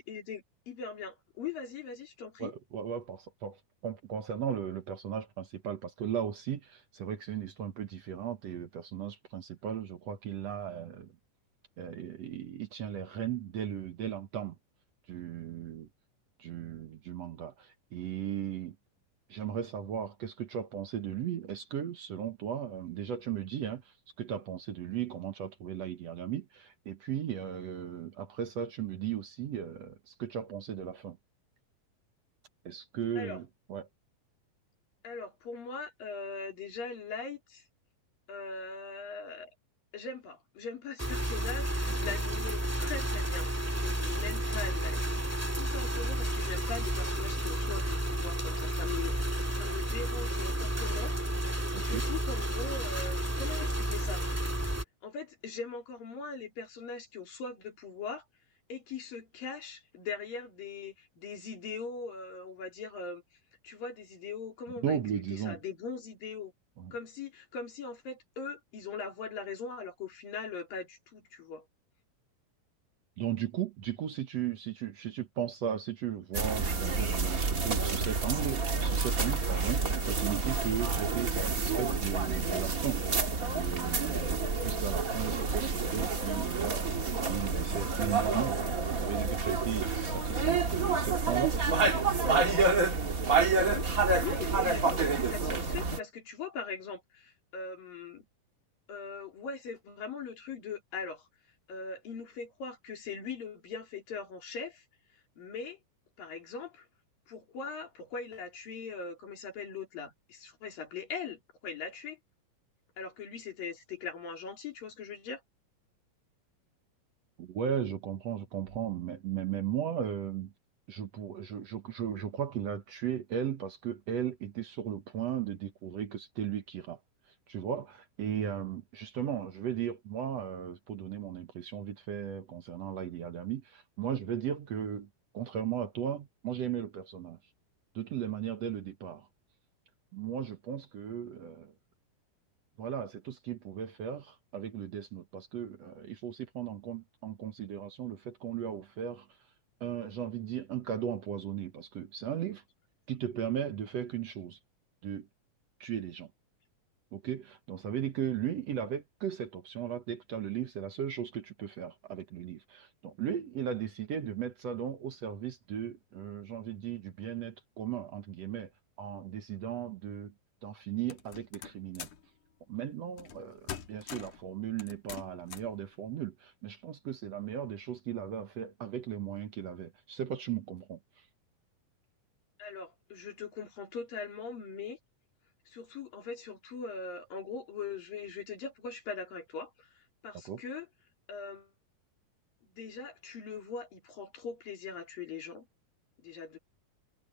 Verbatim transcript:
il était hyper bien. Oui, vas-y, vas-y, je t'en Ouais, prie. ouais, ouais, par- par- con- concernant le, le personnage principal, parce que là aussi, c'est vrai que c'est une histoire un peu différente et le personnage principal, je crois qu'il a, euh, euh, il il tient les rênes dès le, dès l'entame du, du, du manga. Et j'aimerais savoir, qu'est-ce que tu as pensé de lui? Est-ce que, selon toi, euh, déjà tu me dis hein, ce que tu as pensé de lui, comment tu as trouvé Light Yagami, et puis euh, après ça, tu me dis aussi euh, ce que tu as pensé de la fin. Est-ce Alors, que... Ouais, alors pour moi, euh, déjà, Light, euh, j'aime pas. J'aime pas ce personnage. L'anime est très très bien. Mais je n'aime pas Light. Tout simplement parce que j'aime pas les personnages qui ont soit des pouvoirs comme ça. Ça me, ça me dérange fortement. Et ok, surtout qu'en gros, euh, comment expliquer ça? En fait, j'aime encore moins les personnages qui ont soif de pouvoir et qui se cachent derrière des, des idéaux, euh, on va dire, euh, tu vois, des idéaux, comment on va double, expliquer ça? disons. Des bons idéaux. Ouais. Comme si, comme si, en fait, eux, ils ont la voix de la raison, alors qu'au final, euh, pas du tout, tu vois. Donc du coup, du coup, si tu, si tu, si tu penses ça, si tu le vois euh, sous, ce- sous cet angle, sous cet angle, pardon, ça signifie que tu étais satisfaite de, de la fin. De, puisqu'à la fin, je suppose que c'était une, voilà, une certaine harmonie. Ça veut dire que tu as été satisfaite de cette fin. 마이, 마이어는 마이어는 탄핵 탄핵 받게 J'étais 생겼어. satisfaite parce que tu vois, par exemple, euh, euh, ouais, c'est vraiment le truc de, alors, euh, il nous fait croire que c'est lui le bienfaiteur en chef, mais, par exemple, pourquoi, pourquoi il a tué, euh, comment il s'appelle l'autre là? Je crois qu'il s'appelait elle. Pourquoi il l'a tué? Alors que lui, c'était, c'était clairement un gentil, tu vois ce que je veux dire? Ouais, je comprends, je comprends, mais, mais, mais moi, euh, je, pour, je, je, je, je crois qu'il a tué elle parce que elle était sur le point de découvrir que c'était lui qui ira, tu vois. Et euh, justement, je vais dire, moi, euh, pour donner mon impression vite fait concernant Lady Yagami, moi, je vais dire que, contrairement à toi, moi, j'ai aimé le personnage. De toutes les manières, dès le départ. Moi, je pense que euh, voilà, c'est tout ce qu'il pouvait faire avec le Death Note. Parce que, euh, il faut aussi prendre en compte, en considération le fait qu'on lui a offert un, j'ai envie de dire, un cadeau empoisonné. Parce que c'est un livre qui te permet de faire qu'une chose, de tuer les gens. OK? Donc, ça veut dire que lui, il avait que cette option-là. Dès que tu as le livre, c'est la seule chose que tu peux faire avec le livre. Donc, lui, il a décidé de mettre ça donc, au service de, euh, j'ai envie de dire, du bien-être commun, entre guillemets, en décidant de, d'en finir avec les criminels. Bon, maintenant, euh, bien sûr, la formule n'est pas la meilleure des formules, mais je pense que c'est la meilleure des choses qu'il avait à faire avec les moyens qu'il avait. Je sais pas si tu me comprends. Alors, je te comprends totalement, mais surtout, en fait, surtout, euh, en gros, euh, je vais, je vais te dire pourquoi je suis pas d'accord avec toi. Parce D'accord? que, euh, déjà, tu le vois, il prend trop plaisir à tuer les gens. Déjà,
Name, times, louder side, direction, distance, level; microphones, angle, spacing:
voice 1, 0.0-2.5 33.2-33.4 35.0-37.6 38.3-39.5 39.9-43.5 43.8-51.1 51.8-54.3 55.0-58.2 58.7-63.2 63.6-65.0 65.3-66.5 66.9-71.7 93.6-98.3 98.9-101.3 101.7-104.8 105.4-105.8 106.2-106.9 107.3-112.2 113.0-115.4 182.6-185.0 185.7-190.9 191.3-191.7 192.6-195.7 196.2-196.6, left 5 dB, 85° left, 5.6 m, -41 dB
voice 2, 2.4-11.1 11.8-14.6 15.1-15.9 16.4-18.8 19.3-23.8 24.2-31.2 32.7-33.9 51.7-52.1 64.8-65.6 66.8-66.9 73.2-83.0 83.5-88.6 88.9-91.5 117.4-120.5 120.9-127.0 127.5-135.1 135.3-137.4 138.0-139.3 140.1-141.7 142.8-149.3 149.8-152.6 153.1-154.6 155.0-155.3 155.8-156.3 157.1-168.7 169.0-170.3 170.6-172.1 172.7-181.0 190.5-190.6, right 9 dB, 60° right, 2.0 m, -36 dB
sound 1, 41.0-54.8, right 1 dB, 5° right, 1.3 m, -31 dB
sound 2, 76.3-96.0, right 4 dB, 30° right, 1.8 m, -29 dB
sound 3, 171.1-172.3 173.2-173.4 173.7-174.4 174.8-175.8, left 9 dB, 65° left, 3.2 m, -43 dB
omnidirectional pair, 3.9 m